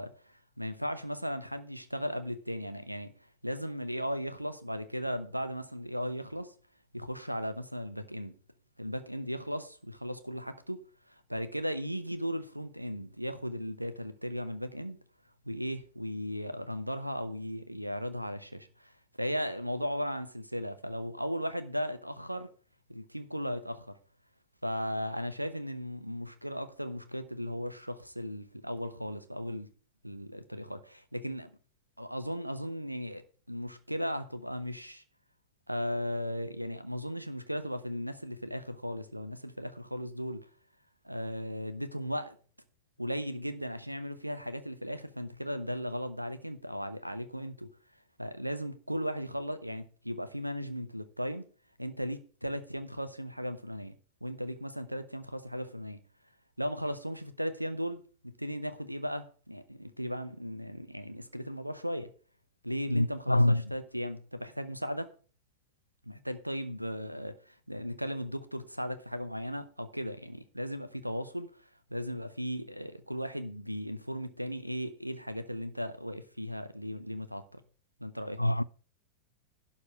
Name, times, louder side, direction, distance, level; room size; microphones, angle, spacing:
voice 1, 0.0-3.1 3.4-6.5 6.9-8.4 8.8-15.0 15.4-18.9 19.2-22.5 22.9-24.0 24.6-29.7 30.0-31.6 32.0-35.0 35.7-40.5 41.0-42.4 43.0-47.7 48.2-51.5 51.8-53.9 54.2-56.0 56.6-62.1 62.6-65.1 66.1-77.6 78.0-78.6, equal, 90° right, 0.9 m, -36 dB
voice 2, 62.9-63.6 78.4-78.6, left 1 dB, 85° left, 0.4 m, -25 dB
11.5 x 4.2 x 7.4 m
figure-of-eight pair, 90°, 0 cm